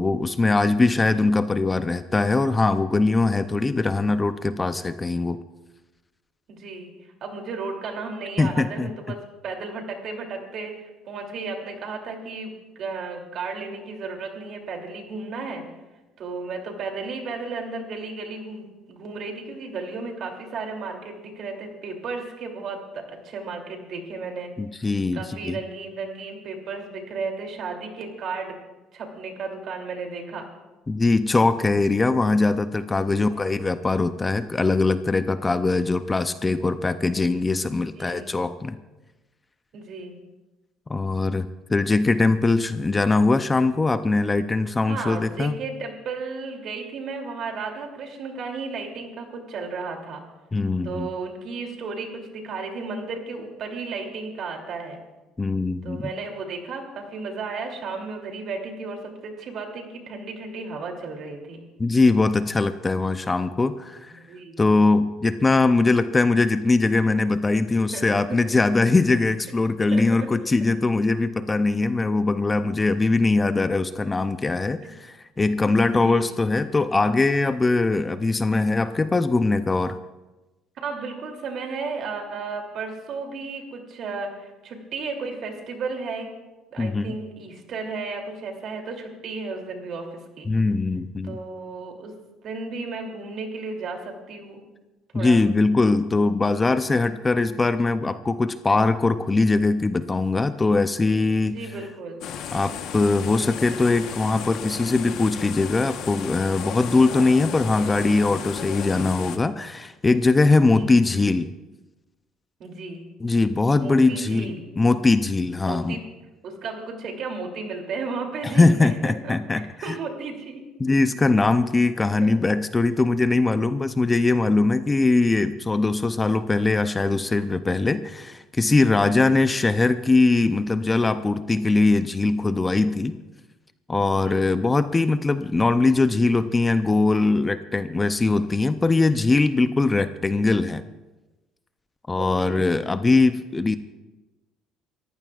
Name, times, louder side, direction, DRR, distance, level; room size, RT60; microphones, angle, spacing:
voice 1, 0.0-5.4 8.4-8.9 24.6-25.6 30.9-38.8 40.9-45.6 50.5-51.1 55.4-56.0 61.8-64.1 64.6-80.0 86.8-87.2 90.5-91.4 95.1-101.6 102.5-111.5 113.2-116.0 118.4-120.0 120.8-133.1 133.9-140.8 142.1-143.8, left 3 dB, 20° left, 11 dB, 0.6 m, -21 dB
voice 2, 6.5-15.6 16.2-24.5 25.1-28.6 28.9-30.5 33.2-33.6 37.9-38.3 39.7-40.2 44.9-50.2 50.8-55.0 55.8-61.6 64.2-64.6 67.9-68.4 69.9-70.3 75.9-76.3 80.7-86.3 86.7-90.1 90.4-90.5 91.2-92.1 92.4-94.6 95.1-95.4 101.4-102.2 110.7-110.9 112.6-113.0 113.8-114.7 115.7-116.0 116.4-119.1 119.6-120.6 122.2-122.3 129.2-129.4 134.1-134.4 142.2-142.7, right 4 dB, 55° right, 2 dB, 2.9 m, -34 dB
sound 1, 102.2-109.4, left 8 dB, 65° left, 1.1 m, -34 dB
29.0 x 14.5 x 2.5 m, 1.1 s
cardioid pair, 120°, 0 cm